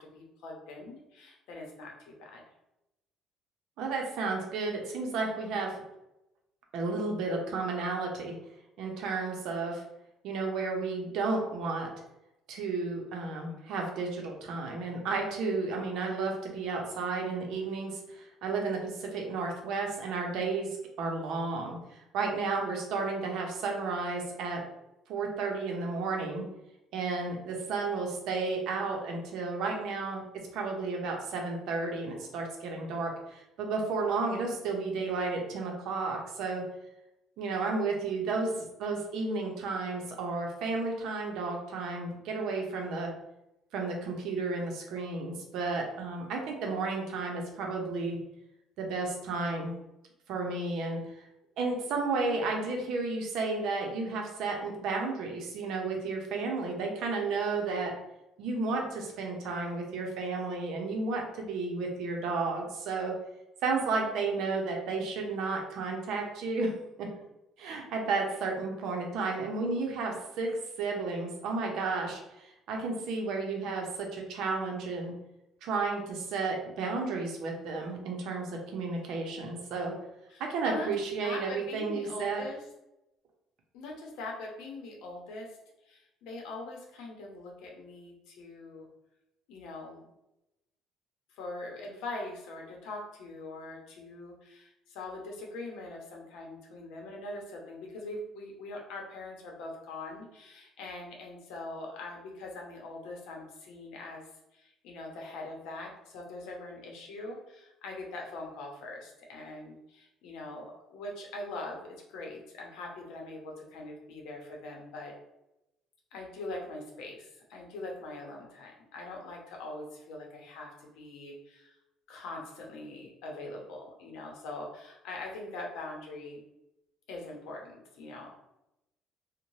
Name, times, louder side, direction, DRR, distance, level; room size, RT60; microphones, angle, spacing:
voice 1, 0.0-2.4 80.3-80.9 81.2-82.6 83.7-85.6 85.8-88.9 89.5-90.0 91.3-104.3 104.5-115.1 116.1-121.8 122.1-126.4 127.1-128.3, left 2 dB, 85° left, 0 dB, 0.7 m, -42 dB
voice 2, 3.8-5.8 6.7-8.3 8.8-9.8 10.2-11.9 12.5-20.7 21.0-24.6 25.1-26.5 26.9-36.7 37.4-43.1 43.7-48.2 48.8-49.7 50.3-51.0 51.6-58.0 58.4-63.1 63.6-67.1 67.6-75.1 75.6-80.0 80.4-82.4, right 3 dB, 65° right, 1 dB, 0.6 m, -32 dB
2.6 x 2.1 x 3.0 m, 0.90 s
cardioid pair, 170°, 0 cm